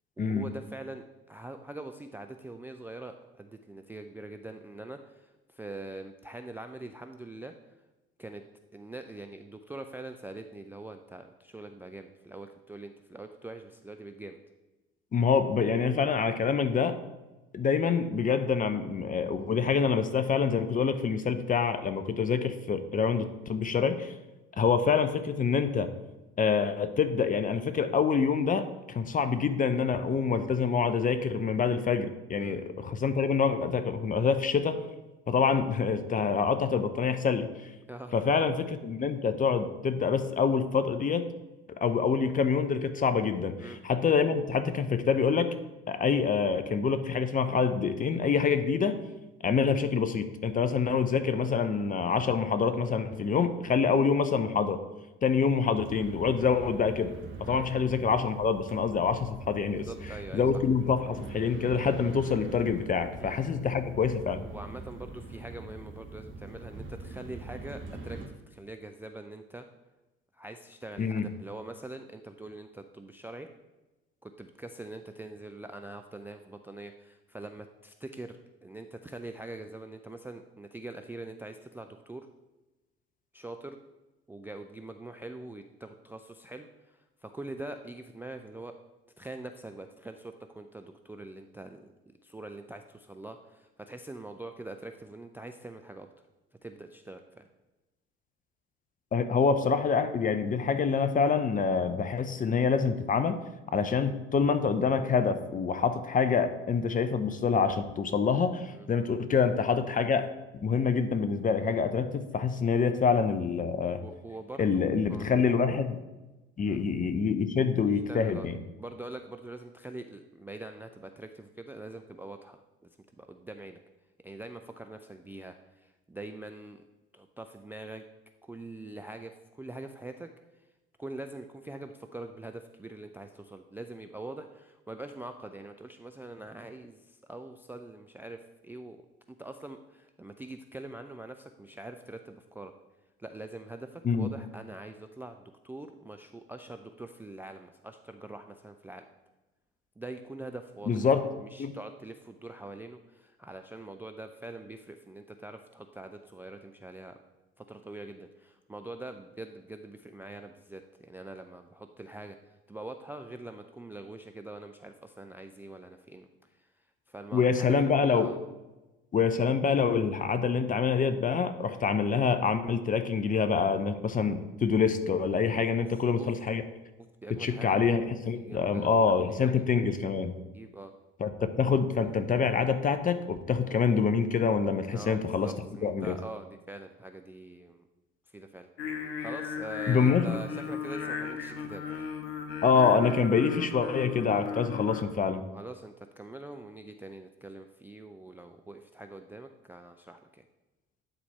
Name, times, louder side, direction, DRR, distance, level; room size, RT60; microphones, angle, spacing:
voice 1, 0.2-7.5 8.2-8.4 8.7-14.4 32.4-32.6 34.7-34.9 37.9-38.4 43.6-43.8 57.5-57.7 59.9-60.6 63.2-63.4 64.4-69.7 70.3-73.5 74.2-82.3 83.3-83.8 84.3-88.7 89.2-96.1 96.6-97.5 108.7-108.9 112.3-112.4 114.0-114.8 115.1-115.3 116.7-116.8 118.1-118.5 118.8-122.9 123.2-123.8 124.2-126.8 127.1-128.0 128.4-130.3 131.0-139.0 139.4-142.7 143.2-149.1 150.0-151.1 151.4-157.2 157.6-162.4 162.7-166.7 167.1-168.4 175.9-176.3 177.2-177.8 178.3-179.6 180.5-180.9 184.9-187.8 188.3-188.7 189.2-192.1 195.5-200.4, right 2 dB, 5° right, 6 dB, 0.4 m, -44 dB
voice 2, 15.1-17.0 17.5-24.1 24.6-25.9 26.4-34.8 35.3-37.5 38.1-41.3 41.7-45.5 45.9-49.0 49.4-54.8 55.2-57.1 57.4-59.9 60.3-64.4 71.0-71.3 99.1-103.4 103.7-114.0 114.6-116.0 116.6-118.5 144.0-144.3 150.9-151.2 151.6-151.7 167.3-168.3 169.1-176.6 177.3-180.4 181.2-185.5 185.8-186.2 189.9-190.4 192.6-195.4, left 6 dB, 25° left, 10 dB, 0.7 m, -26 dB
sound 1, 55.7-68.3, right 2 dB, 40° right, 1.5 m, -43 dB
Singing, 188.8-195.0, left 6 dB, 75° left, 0.7 m, -36 dB
9.1 x 4.2 x 4.3 m, 1.1 s
figure-of-eight pair, 60°, 30 cm